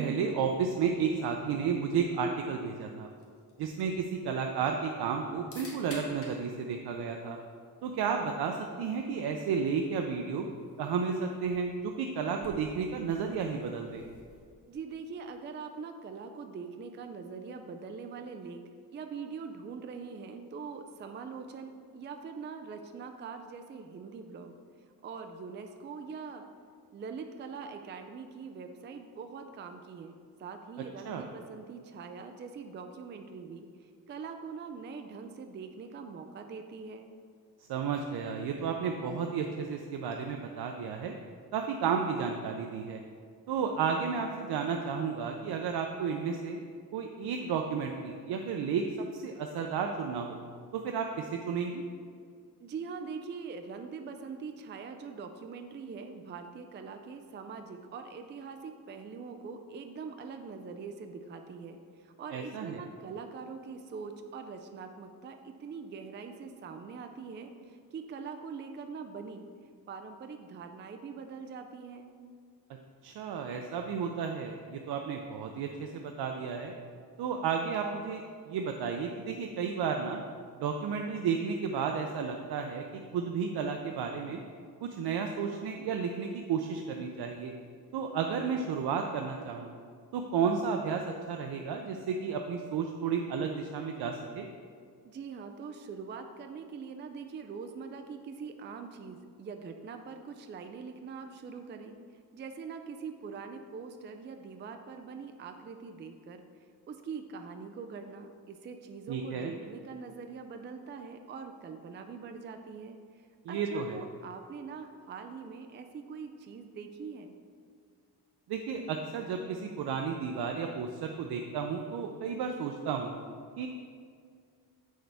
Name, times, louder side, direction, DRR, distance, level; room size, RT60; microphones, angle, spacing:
voice 1, 0.0-3.1 3.6-7.4 7.8-10.5 10.8-14.0 31.1-31.2 37.6-41.1 41.5-43.0 43.5-46.6 46.9-50.4 50.7-51.8 62.3-62.9 73.0-76.7 77.2-80.2 80.6-84.4 84.8-87.5 87.9-89.7 90.1-94.5 109.1-109.5 113.4-114.0 118.5-123.1 123.6-123.7, right 6 dB, 80° right, 3 dB, 0.6 m, -32 dB
sound 1, 3.1-15.0, left 2 dB, 35° left, 1.4 m, -55 dB
voice 2, 14.7-18.6 18.9-24.6 25.0-26.4 26.9-30.1 30.4-37.1 52.6-69.4 69.9-72.1 95.0-102.0 102.3-106.4 106.9-117.3, right 5 dB, 30° right, 6 dB, 0.4 m, -43 dB
8.0 x 6.3 x 3.4 m, 2.2 s
cardioid pair, 140°, 38 cm